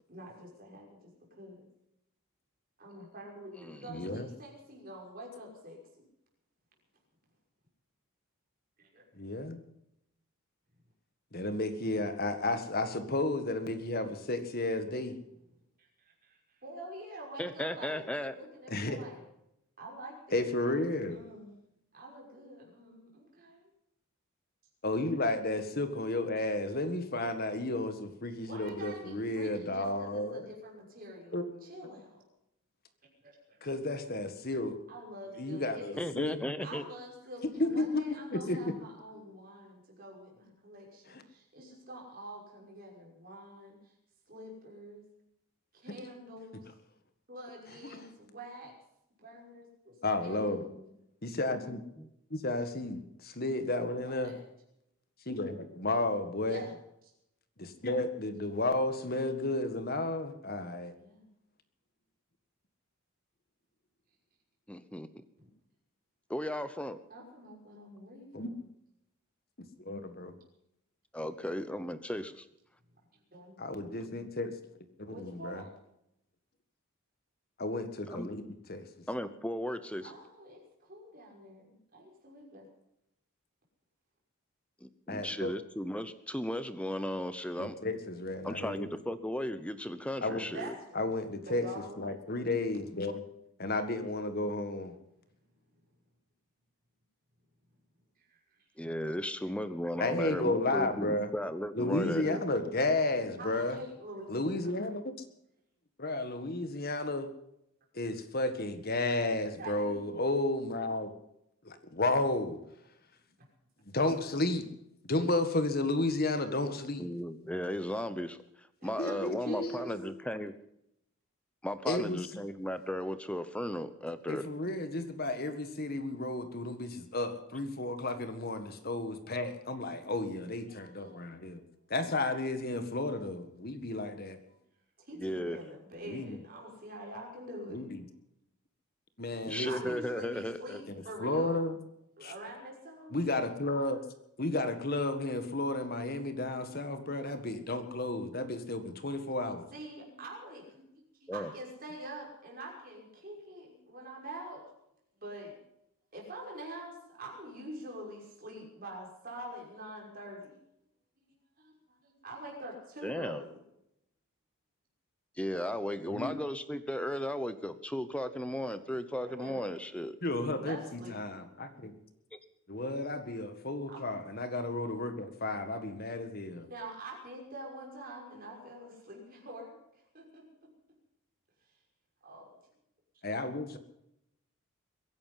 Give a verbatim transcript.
not just to have it, just because. I'm finally gonna yeah. sleep sexy, gonna wake up sexy. Yeah. That'll make you, I, I, I suppose that'll make you have a sexy ass day. Hell yeah, wake up like, looking at me like, I like this. Hey, for real. Mm, I look good. Mm, okay. Oh, you like that silk on your ass. Let me find out you on some freaky shit over there for real, dog. It's a different material. Chill out. Cause that's that silk. I love you got silk. I love silk. And one day I'm gonna have my own wine to go with my collection. It's just gonna all come together. Wine, slippers, candles, plug-ins, wax, burns. Oh Lord. You said she, you said she slid that one in there. She got like mall, boy. Yeah. The, smell, the the wall smell good and all. All right. Where y'all from? I'm from Oklahoma. Where you from? Florida, bro. Okay, I'm in Texas. I was just in Texas, bro. I went to Columbia, Texas. I'm in Fort Worth, Texas. Oh, it's cool down there. I used to live there. Shit, it's too much, too much going on. Shit, I'm Texas, right? I'm trying to get the fuck away and get to the country. I went, shit. I went to Texas for like three days, bro, and I didn't want to go home. Yeah, it's too much going on. I ain't gonna lie, bro. Louisiana gas, bro. Louisiana, bro. Louisiana is fucking gas, bro. Oh my, like whoa. Don't sleep. Them motherfuckers in Louisiana don't sleep. Yeah, they zombies. My uh, one of my partners just came. My partner every, just came from out there. Went to a funeral out there. For real, just about every city we rode through, them bitches up three, four o'clock in the morning. The stores packed. I'm like, oh yeah, they turned up around here. That's how it is here in Florida, though. We be like that. Yeah. We, I don't see how y'all can do it. We be, man, listen, in Florida, we got a club. We got a club here in Florida, in Miami, down south, bro. That bitch don't close. That bitch stay open twenty-four hours. See, I I can stay up and I can kick it when I'm out, but if I'm in the house, I'm usually sleep by solid nine thirty. I wake up too Damn. early. Yeah, I wake up when I go to sleep that early. I wake up two o'clock in the morning, three o'clock in the morning, shit. Yo, her empty time. I can. What? I be up four o'clock and I gotta roll to work at five. I be mad as hell. Now I did that one time and I fell asleep at work. Oh. Hey, I wish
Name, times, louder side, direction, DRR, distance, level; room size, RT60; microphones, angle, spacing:
voice 1, 0.1-1.0 1.3-1.6 2.8-6.0 8.8-9.0 15.8-19.2 19.8-20.8 21.1-21.5 21.9-23.7 28.5-32.2 33.2-33.6 34.9-36.1 36.6-43.9 44.3-45.0 45.7-46.7 47.3-48.7 49.2-50.9 54.0-54.4 56.4-56.8 61.0-61.3 67.1-68.6 70.1-70.3 73.3-73.9 75.0-75.7 80.0-82.7 90.5-91.0 91.5-92.1 98.2-98.4 103.4-104.8 109.4-110.2 118.8-119.9 130.0-130.4 130.7-131.5 134.5-134.6 135.0-137.9 139.6-141.7 142.2-143.2 143.9-144.0 146.4-146.8 147.0-147.4 149.7-150.9 151.2-154.7 155.2-155.6 156.1-160.6 161.6-163.6 169.2-169.8 170.4-171.2 173.9-174.1 176.5-180.4 182.2-182.6, right 1 dB, 40° right, -1 dB, 5.9 m, -46 dB
voice 2, 3.9-4.3 9.1-9.6 11.3-15.2 18.7-19.0 20.3-21.2 24.8-30.4 31.3-31.7 33.6-34.8 35.4-36.4 37.6-38.0 38.3-38.7 41.1-41.2 47.9-48.1 50.0-50.6 51.2-51.8 52.3-54.3 55.3-56.6 57.6-60.9 68.3-68.5 69.8-70.3 73.6-74.5 75.0-75.6 77.6-78.9 85.1-85.5 87.6-88.9 90.2-90.5 90.9-91.7 92.0-93.2 93.6-94.9 100.0-101.3 101.7-103.8 104.3-105.0 106.0-107.3 107.9-111.1 111.6-112.6 113.9-114.7 115.1-117.1 119.0-120.1 121.9-122.2 124.3-131.6 131.9-134.4 136.0-136.4 137.7-138.0 139.2-139.7 141.2-141.8 142.2-142.3 143.1-144.0 144.4-149.7 166.1-166.3 170.2-170.8 171.1-171.9 172.7-176.7 183.2-183.8, left 2 dB, 45° left, 9 dB, 1.7 m, -32 dB
voice 3, 17.4-18.4 36.0-36.8 38.6-38.8 52.0-52.1 64.7-65.1 66.3-67.0 71.1-72.5 78.1-78.3 79.1-80.1 84.8-87.8 88.4-90.7 98.8-102.4 117.0-118.4 118.8-120.5 121.6-124.5 135.2-135.6 139.4-140.8 151.3-151.5 163.0-163.4 165.4-170.2 172.3-172.4, equal, 5° left, 12 dB, 0.9 m, -36 dB
23.0 x 11.0 x 5.7 m, 0.79 s
head